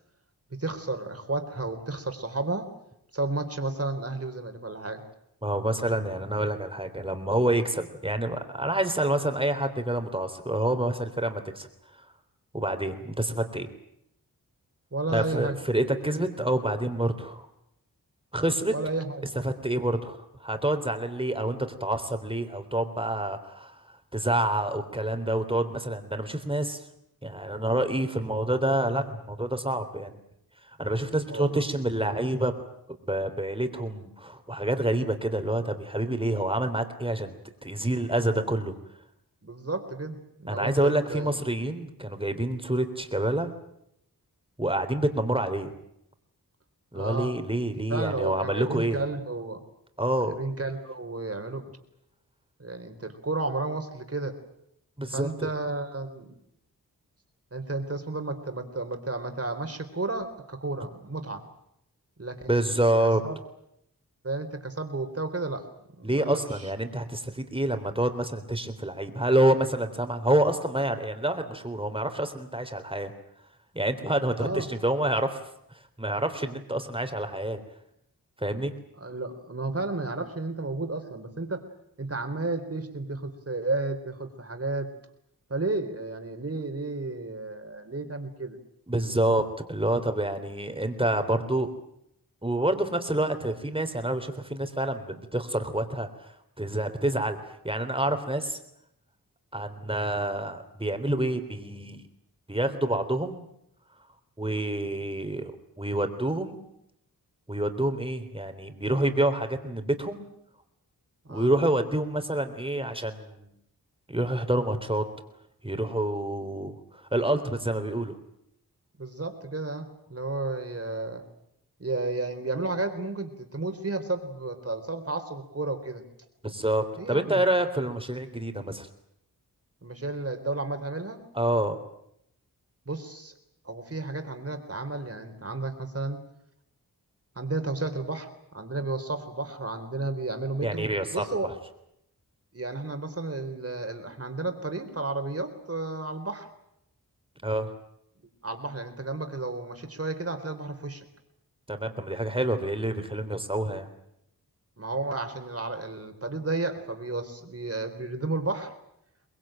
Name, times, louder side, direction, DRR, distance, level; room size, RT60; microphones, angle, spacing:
voice 1, 0.5-2.7 3.1-5.0 14.9-15.6 18.7-19.3 31.3-31.6 39.4-41.3 46.9-47.3 47.9-49.6 50.2-51.8 52.6-54.4 55.1-56.3 57.5-61.4 62.2-62.9 63.2-63.4 64.2-65.7 66.0-66.5 74.4-74.7 79.0-81.6 82.0-84.9 85.5-88.6 111.3-111.5 119.0-121.2 121.8-126.0 127.0-127.5 129.8-131.2 132.9-133.3 133.6-136.2 137.4-138.3 138.5-141.5 142.5-146.5 148.4-151.0 154.8-158.7, right 2 dB, 40° right, 7 dB, 3.9 m, -32 dB
voice 2, 5.4-11.7 12.5-13.7 15.1-17.5 18.3-18.7 19.4-23.8 24.1-26.8 27.2-30.2 30.7-32.5 33.0-37.4 37.6-38.7 40.5-43.5 44.6-45.7 46.9-49.0 50.0-50.4 55.0-55.5 62.5-63.2 66.0-73.1 73.7-75.4 76.0-77.6 78.4-78.7 88.9-91.7 92.4-96.3 96.6-98.6 99.5-102.0 102.5-103.5 104.4-105.5 105.8-106.7 107.5-110.2 111.3-113.5 114.1-115.0 115.6-118.2 126.4-128.9 131.3-131.8 140.6-141.2 147.4-147.7 151.7-153.9, right 1 dB, 15° right, 8 dB, 3.6 m, -27 dB
23.5 x 21.0 x 9.0 m, 0.78 s
wide cardioid pair, 55°, 37 cm